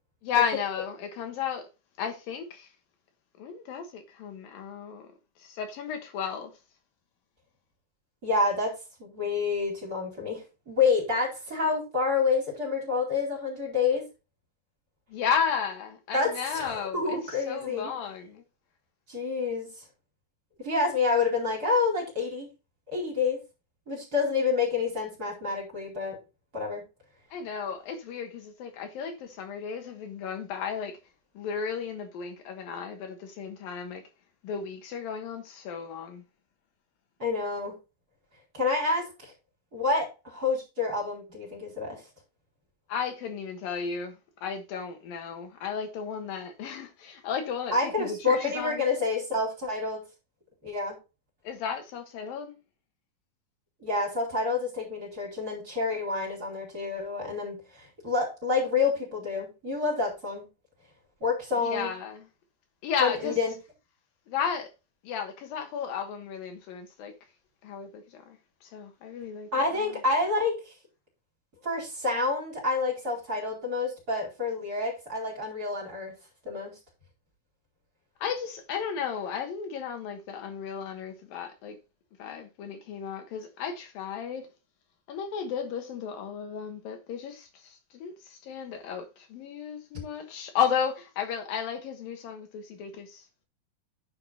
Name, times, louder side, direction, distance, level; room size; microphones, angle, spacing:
voice 1, 0.2-1.6 2.0-2.7 3.4-5.1 5.4-6.5 15.1-17.2 17.5-18.4 27.3-31.0 31.3-34.0 34.4-36.2 42.9-48.8 51.4-52.6 61.6-62.3 62.8-63.4 64.3-64.7 65.0-67.1 67.6-69.9 78.2-81.8 82.2-84.5 85.1-93.2, left 7 dB, 75° left, 3.0 m, -34 dB
voice 2, 8.2-8.7 9.0-14.1 16.1-17.9 19.1-19.8 20.6-22.5 22.9-23.4 23.9-26.2 26.5-26.8 37.2-37.7 38.5-39.3 39.7-42.1 47.7-50.0 50.6-51.0 53.8-60.5 61.2-61.9 63.0-63.5 69.5-70.7 71.6-76.1 76.4-76.8, left 4 dB, 25° right, 4.9 m, -28 dB
10.5 x 5.8 x 4.3 m
omnidirectional pair, 4.2 m